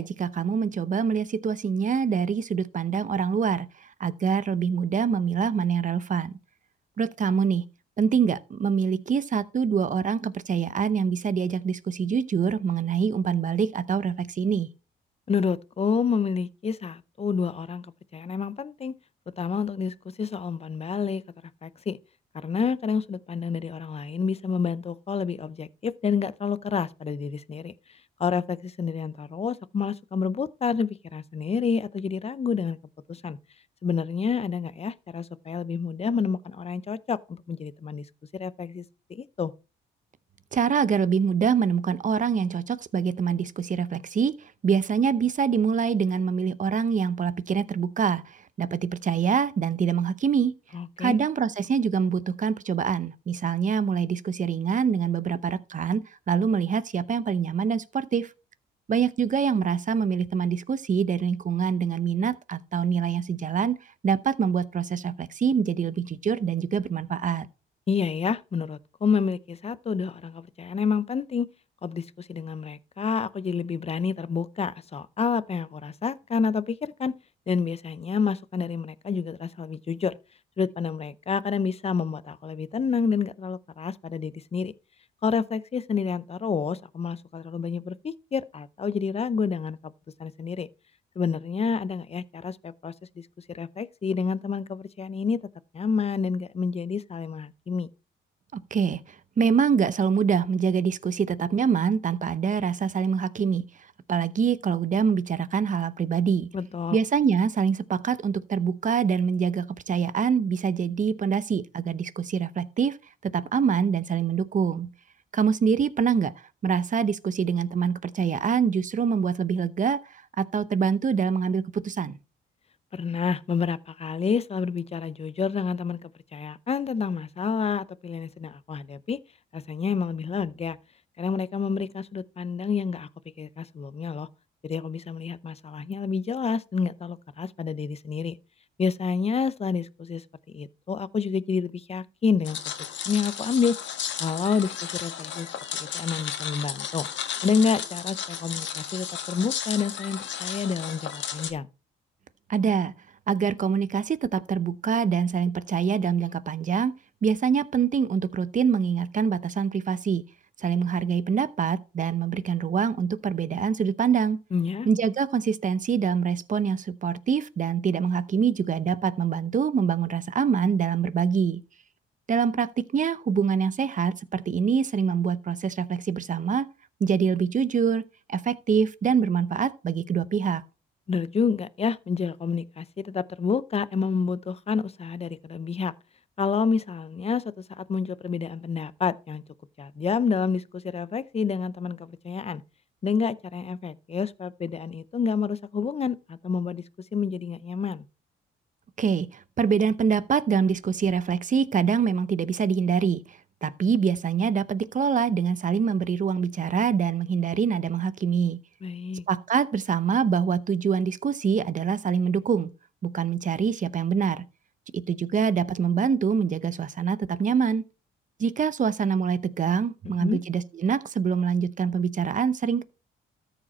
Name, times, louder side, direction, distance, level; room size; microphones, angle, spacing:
voice 1, 0.0-6.3 7.0-7.7 8.0-14.7 40.5-50.5 51.0-58.3 58.9-63.8 64.0-67.5 98.5-99.0 99.4-103.7 104.1-106.5 106.9-113.0 113.2-114.9 115.3-116.3 116.6-122.2 152.5-152.9 153.3-157.0 157.2-160.2 160.6-164.4 164.9-171.6 172.3-176.7 177.0-180.6 199.0-208.6 209.3-212.7 213.0-214.4 214.9-217.8 218.4-222.8, right 7 dB, 40° right, 0.8 m, -25 dB
voice 2, 15.3-17.9 18.1-18.9 19.4-21.2 21.6-22.0 22.3-27.7 28.2-32.8 33.1-33.4 33.8-38.1 38.3-38.8 39.1-39.5 50.7-51.2 67.9-71.5 71.8-77.1 77.5-80.2 80.6-84.7 85.2-89.9 90.2-90.7 91.2-95.4 95.7-97.9 106.5-107.0 122.9-129.2 129.5-130.8 131.2-133.1 133.4-134.3 134.6-138.4 138.8-140.2 140.5-142.7 143.1-143.8 144.2-145.5 145.8-147.1 147.4-151.7 164.5-164.9 181.1-185.9 186.4-189.4 189.8-192.6 193.0-196.8 197.1-198.0 208.8-209.3 220.2-220.4, left 6 dB, 30° left, 0.6 m, -28 dB
sound 1, 142.4-151.5, left 9 dB, 70° left, 1.5 m, -34 dB
13.5 x 5.0 x 4.3 m
cardioid pair, 90°, 20 cm